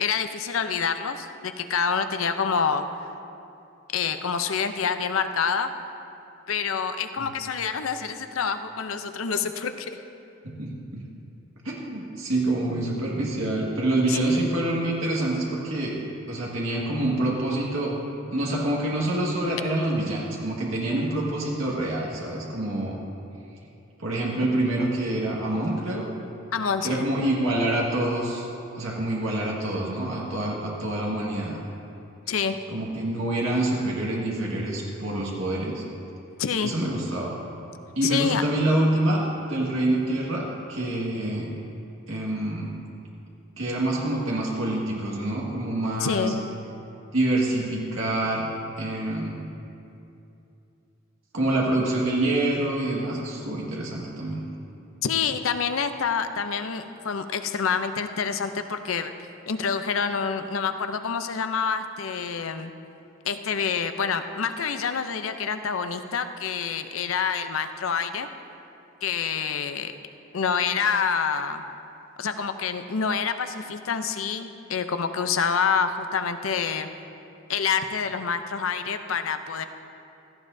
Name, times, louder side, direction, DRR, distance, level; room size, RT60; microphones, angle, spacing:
voice 1, 0.0-2.9 3.9-5.7 6.5-10.0 14.1-14.4 26.5-27.0 32.3-32.6 36.4-36.7 38.0-38.4 46.0-46.4 55.0-59.1 59.5-62.7 63.2-68.3 69.0-69.9 70.3-71.6 72.2-76.9 77.5-79.6, left 6 dB, 85° left, 9 dB, 0.6 m, -27 dB
voice 2, 10.4-11.0 11.6-16.0 16.3-17.9 18.3-23.0 24.0-26.1 26.8-28.5 28.7-31.6 32.7-35.8 36.6-37.4 38.0-41.5 42.1-42.7 43.6-46.3 47.1-48.5 48.8-49.5 51.3-54.4, right 1 dB, 80° right, -4 dB, 1.8 m, -26 dB
16.5 x 14.5 x 2.7 m, 2.7 s
head